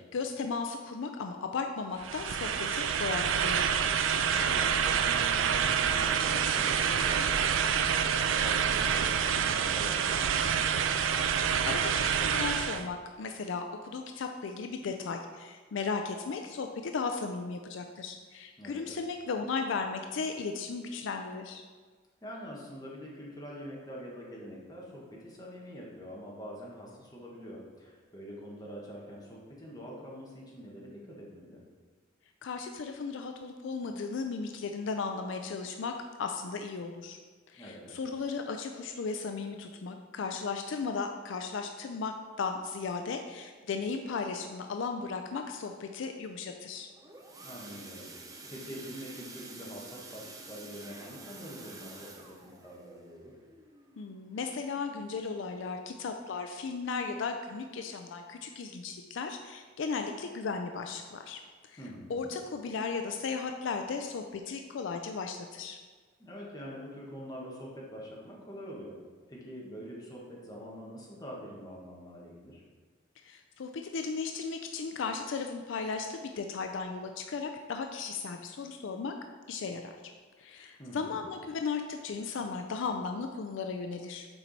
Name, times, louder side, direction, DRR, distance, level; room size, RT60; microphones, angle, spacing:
voice 1, 0.0-3.6 11.2-21.6 32.4-35.9 36.2-37.2 37.5-46.9 54.0-61.4 61.7-61.8 62.1-65.8 73.2-79.1 79.5-80.0 80.4-84.3, left 4 dB, 70° left, 5 dB, 0.4 m, -36 dB
sound 1, 2.0-12.9, right 7 dB, 70° right, 0.4 m, -27 dB
voice 2, 4.2-7.2 8.1-10.6 18.6-18.9 22.2-31.6 37.6-37.9 47.4-48.2 48.5-53.3 61.8-62.3 66.2-69.0 69.3-72.6 80.8-81.3, equal, 20° left, -4 dB, 1.3 m, -45 dB
sound 2, 46.7-55.4 55.8-56.1 56.4-56.5 57.0-57.1, right 3 dB, 20° right, 0.6 m, -49 dB
7.0 x 4.5 x 4.1 m, 1.5 s
head